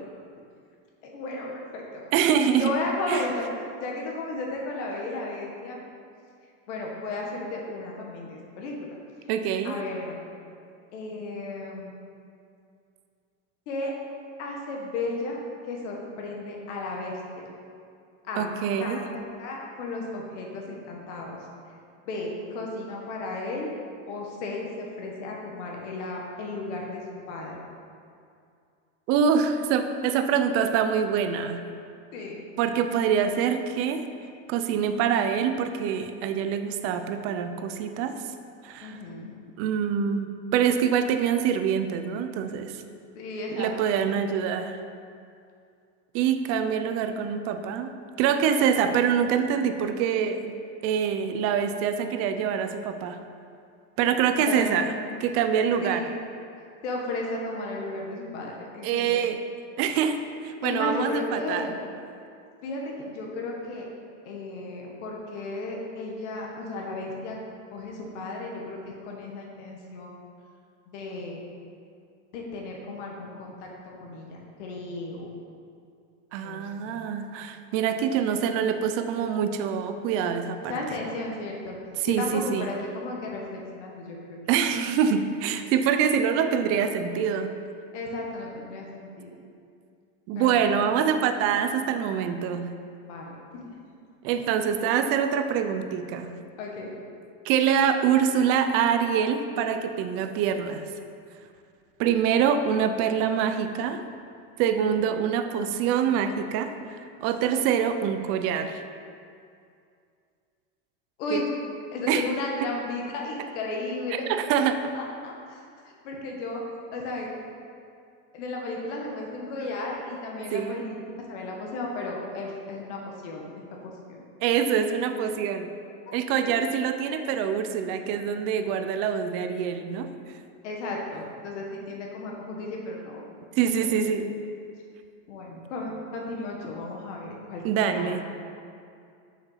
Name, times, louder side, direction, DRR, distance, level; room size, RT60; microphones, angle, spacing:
voice 1, 1.0-2.0 2.6-3.5 3.8-5.8 6.7-8.9 9.6-10.2 10.9-12.0 13.7-13.9 14.4-15.4 15.7-17.1 18.2-18.5 18.8-21.4 22.1-23.7 24.1-27.0 27.3-27.5 32.1-32.4 38.8-39.3 43.2-43.7 44.1-44.2 54.4-55.0 55.8-56.0 56.8-59.2 60.6-61.8 62.6-63.9 64.2-67.4 67.7-70.1 70.9-71.4 72.3-75.3 76.4-77.1 80.7-81.8 82.1-84.4 87.9-89.3 90.4-90.6 93.0-93.3 96.6-96.9 111.2-111.4 111.9-114.2 114.9-116.6 116.9-117.3 118.3-121.0 121.3-123.5 123.8-124.2 126.4-126.6 130.6-133.2 135.3-138.3, left 2 dB, 75° left, -1 dB, 1.8 m, -34 dB
voice 2, 2.1-2.7 3.1-3.2 9.3-9.8 18.4-19.0 29.1-31.7 32.6-34.0 34.5-38.2 38.6-38.9 39.6-42.8 43.5-44.8 46.1-47.9 48.2-50.5 50.8-53.2 54.0-54.9 55.2-56.1 58.8-59.4 59.8-61.7 76.3-80.7 82.0-82.7 84.5-87.5 90.3-92.7 94.2-96.3 97.4-100.9 102.0-104.0 104.6-108.8 111.3-111.4 112.1-112.2 112.6-112.7 114.3-114.8 120.5-120.8 124.4-125.7 126.1-130.1 133.5-134.3 137.6-138.3, right 7 dB, 40° right, 8 dB, 0.6 m, -25 dB
7.0 x 6.5 x 5.7 m, 2.4 s
supercardioid pair, 155°, 36 cm